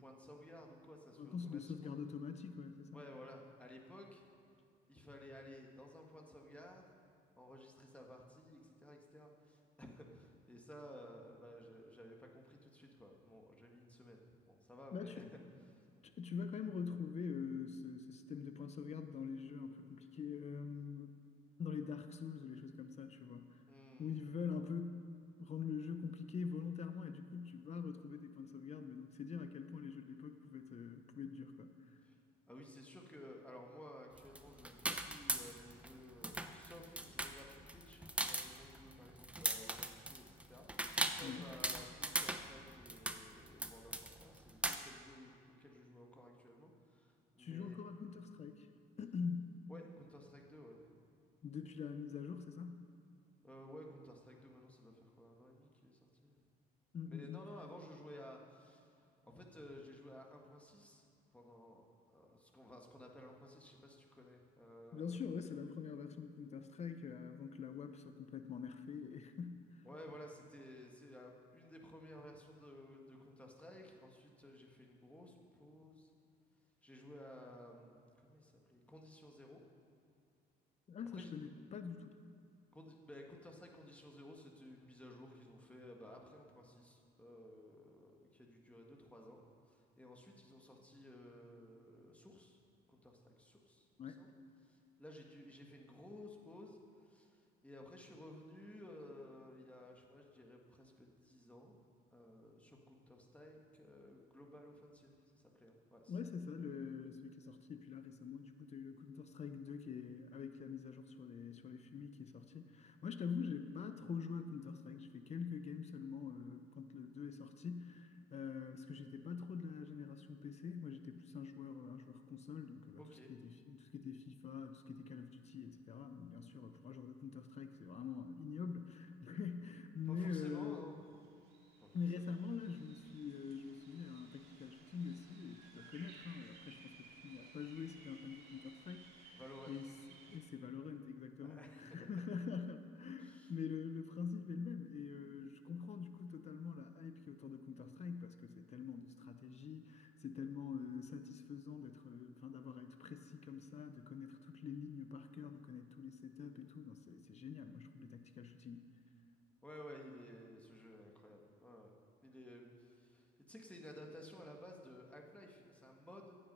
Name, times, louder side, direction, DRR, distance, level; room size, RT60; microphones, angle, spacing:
voice 1, 0.0-1.6 2.9-4.2 4.9-6.9 7.4-15.2 15.7-16.2 23.7-24.2 32.0-32.2 32.5-47.8 49.7-50.9 53.4-56.4 57.1-58.9 59.2-61.0 61.3-65.2 69.8-76.1 76.8-79.6 81.1-81.3 82.7-89.4 89.7-92.6 92.9-94.3 94.6-101.8 102.1-106.1 123.0-123.3 130.0-131.0 131.8-132.3 139.4-139.7 141.4-142.1 143.2-143.5 159.6-161.9 162.2-166.4, left 1 dB, 10° left, 0 dB, 1.7 m, -56 dB
voice 2, 1.2-3.0 14.9-15.3 16.2-21.1 21.6-23.6 24.0-25.0 25.4-31.7 41.2-41.5 47.4-48.7 49.0-49.6 51.4-52.8 56.9-57.4 64.9-69.8 80.9-82.2 94.0-94.2 106.1-123.0 123.3-130.8 131.9-139.4 139.7-158.9, left 6 dB, 40° left, 9 dB, 0.8 m, -45 dB
sound 1, 34.2-35.9 36.2-44.8, right 1 dB, 5° right, 0.8 m, -39 dB
sound 2, 131.0-140.4, right 4 dB, 80° right, 2.2 m, -61 dB
14.5 x 8.8 x 5.4 m, 2.5 s
cardioid pair, 110°, 17 cm